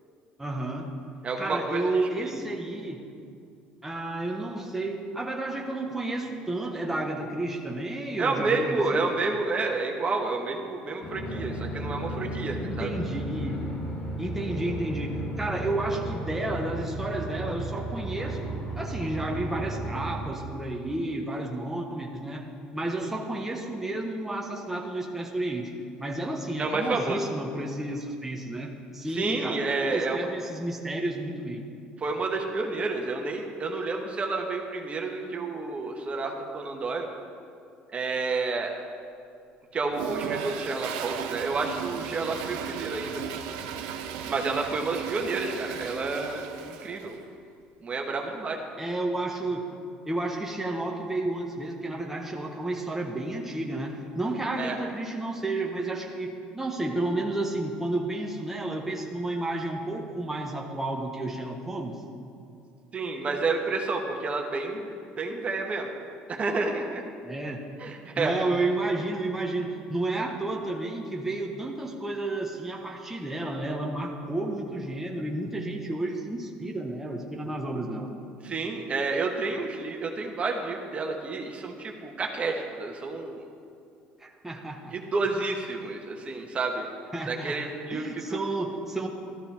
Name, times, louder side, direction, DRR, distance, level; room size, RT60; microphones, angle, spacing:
voice 1, 0.4-0.9 1.4-3.0 3.8-9.1 12.6-13.7 14.2-31.6 48.8-49.7 50.0-62.0 67.2-67.7 68.2-78.1 84.2-84.9 87.1-87.6 87.9-89.1, right 2 dB, 10° right, 0 dB, 1.3 m, -31 dB
voice 2, 1.2-2.4 8.2-12.9 26.6-27.2 29.1-30.3 32.0-37.1 37.9-38.8 39.7-43.2 44.3-46.5 46.8-47.1 47.8-48.6 54.6-54.8 62.9-64.9 65.2-65.9 66.3-67.0 67.8-68.4 78.4-83.5 84.9-86.9 87.3-88.4, right 3 dB, 35° right, 2 dB, 1.5 m, -30 dB
Police Helicopter Over London, 11.0-20.2, right 1 dB, 55° left, 2.9 m, -34 dB
Toilet flush, 39.9-47.2, right 8 dB, 80° right, 0.8 m, -36 dB
13.5 x 12.5 x 3.6 m, 2.4 s
supercardioid pair, 85°, 4 cm